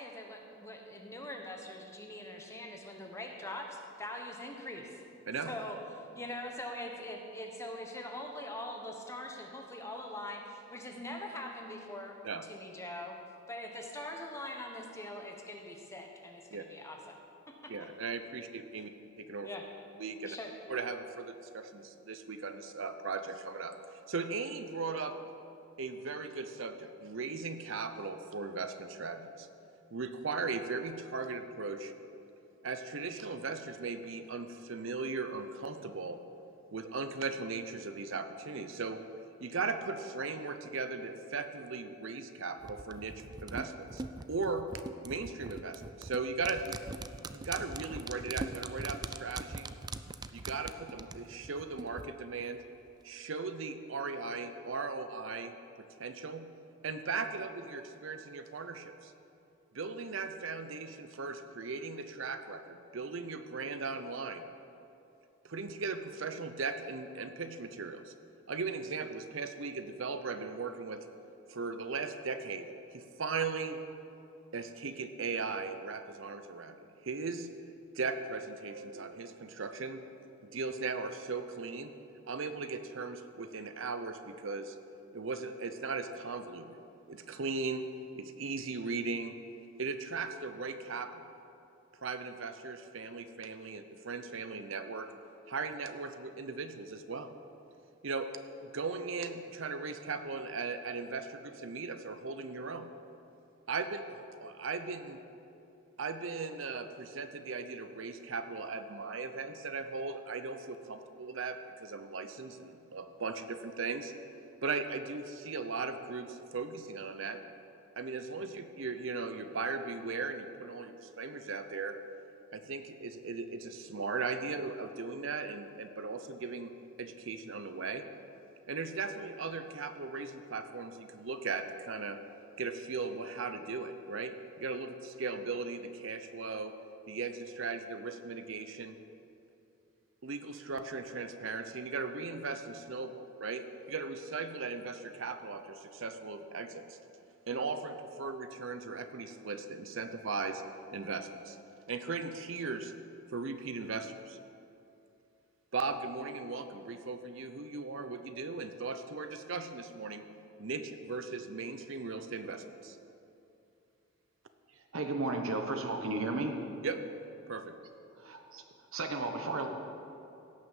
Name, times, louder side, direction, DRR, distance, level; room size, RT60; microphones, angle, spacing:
voice 1, 0.0-5.0 5.5-13.2 13.5-17.2 17.5-17.9 19.4-19.6 20.2-20.5, left 1 dB, 15° left, 2 dB, 1.3 m, -43 dB
voice 2, 17.7-18.9 19.2-19.5 20.0-20.4 20.7-23.8 24.1-25.1 25.8-29.5 29.9-31.9 32.6-36.2 36.7-39.0 39.4-44.0 44.3-44.7 45.0-46.8 47.3-49.7 50.3-52.6 53.0-56.5 56.8-59.1 59.7-64.5 65.4-68.1 68.5-71.0 71.5-72.7 72.9-73.8 74.5-76.7 77.0-77.5 77.9-80.0 80.5-81.9 82.3-84.7 85.1-86.8 87.1-87.8 88.2-89.4 89.8-91.3 92.0-95.1 95.5-97.3 98.0-98.3 98.6-102.9 103.7-105.2 106.0-114.1 114.6-117.4 118.0-122.0 122.5-126.7 127.0-128.0 128.7-132.2 132.6-136.7 137.1-138.9 140.2-143.6 143.9-147.0 147.5-150.6 150.9-151.6 151.9-152.9 153.3-154.4 155.7-160.2 160.6-163.0 166.8-167.0 167.5-167.7, right 4 dB, 65° right, 9 dB, 0.7 m, -38 dB
sound 1, 42.6-52.0 52.3-52.4, right 3 dB, 20° right, 0.4 m, -42 dB
voice 3, 164.9-166.6 168.2-168.6 168.9-169.7, right 2 dB, 80° right, 5 dB, 1.2 m, -34 dB
17.0 x 6.3 x 7.3 m, 2.7 s
head